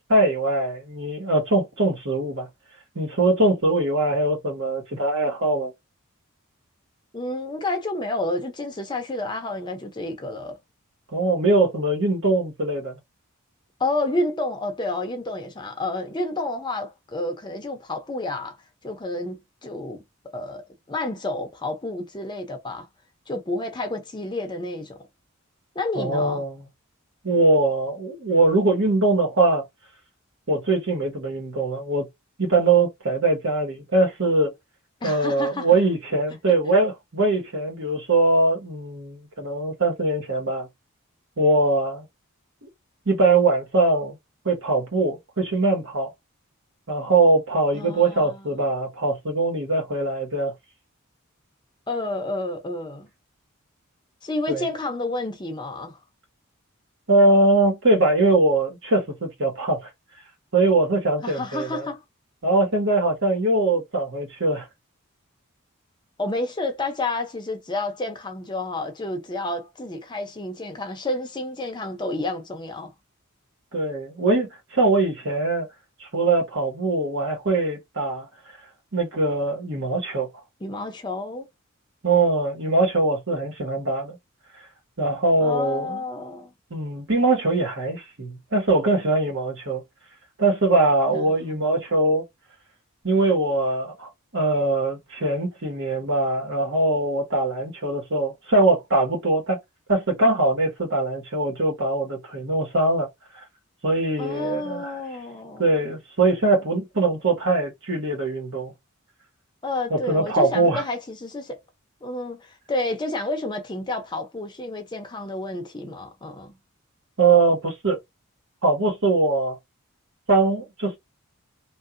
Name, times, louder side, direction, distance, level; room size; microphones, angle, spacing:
voice 1, 0.1-2.5 2.9-5.7 11.1-12.9 25.9-26.6 27.2-29.6 30.5-32.1 32.4-34.5 35.0-40.7 41.4-42.0 43.0-44.2 44.4-46.1 46.9-50.5 54.5-54.6 57.1-59.9 60.5-61.9 62.4-64.6 73.7-75.7 76.0-78.3 78.9-80.3 82.0-84.2 85.0-86.0 86.7-89.8 90.4-92.2 93.0-99.6 99.9-103.1 103.8-104.9 105.6-108.7 109.9-110.8 117.2-118.0 118.6-119.5 120.3-121.0, right 2 dB, 60° right, 1.4 m, -22 dB
voice 2, 7.1-10.6 13.8-18.6 18.8-20.0 20.3-22.9 23.3-25.0 25.7-26.4 35.0-35.8 47.7-48.4 51.9-53.1 54.2-56.0 61.2-62.0 66.2-72.9 80.6-81.5 85.4-86.5 91.1-91.6 104.2-105.7 109.6-111.6 112.0-116.5, left 2 dB, 20° left, 0.6 m, -30 dB
2.9 x 2.7 x 2.5 m
head